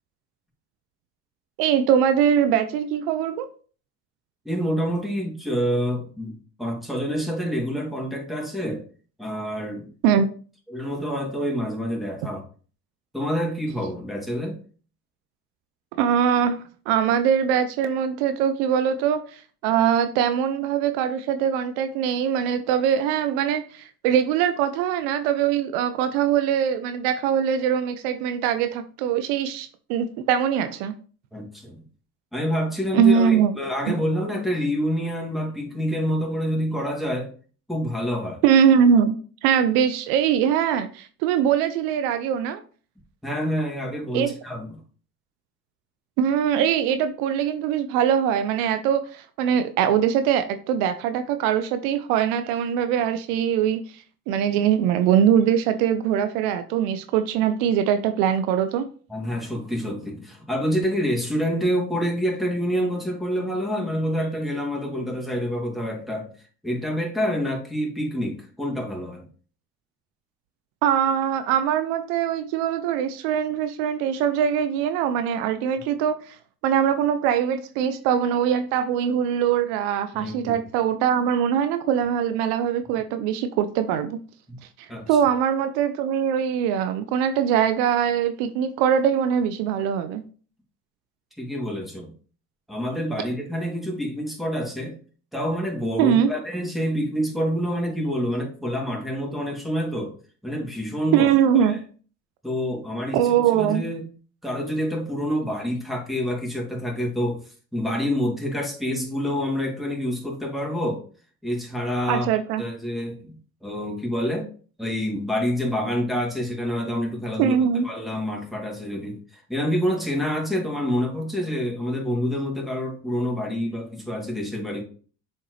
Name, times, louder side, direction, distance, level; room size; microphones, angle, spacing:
voice 1, 1.6-3.5 10.0-10.3 16.0-16.6 16.9-30.9 32.9-33.5 38.4-39.1 39.4-42.6 44.1-44.3 46.2-58.9 70.8-76.4 76.6-84.2 84.8-90.2 96.0-96.3 101.1-101.8 103.1-103.8 112.1-112.6 117.4-117.9, right 8 dB, 75° right, 0.7 m, -22 dB
voice 2, 4.4-8.8 9.2-9.9 10.7-12.5 13.1-14.6 31.3-31.8 32.3-37.3 37.7-38.4 43.2-44.8 59.1-66.3 66.6-69.3 80.1-80.6 84.5-84.6 84.9-85.1 91.4-92.1 92.7-95.0 95.3-100.1 100.4-101.8 102.4-104.0 104.4-107.4 107.7-111.0 111.4-112.3 112.6-113.3 113.6-114.5 114.8-117.6 117.8-124.8, equal, ahead, 2.6 m, -27 dB
7.1 x 4.4 x 3.2 m
hypercardioid pair, 55°, 45 cm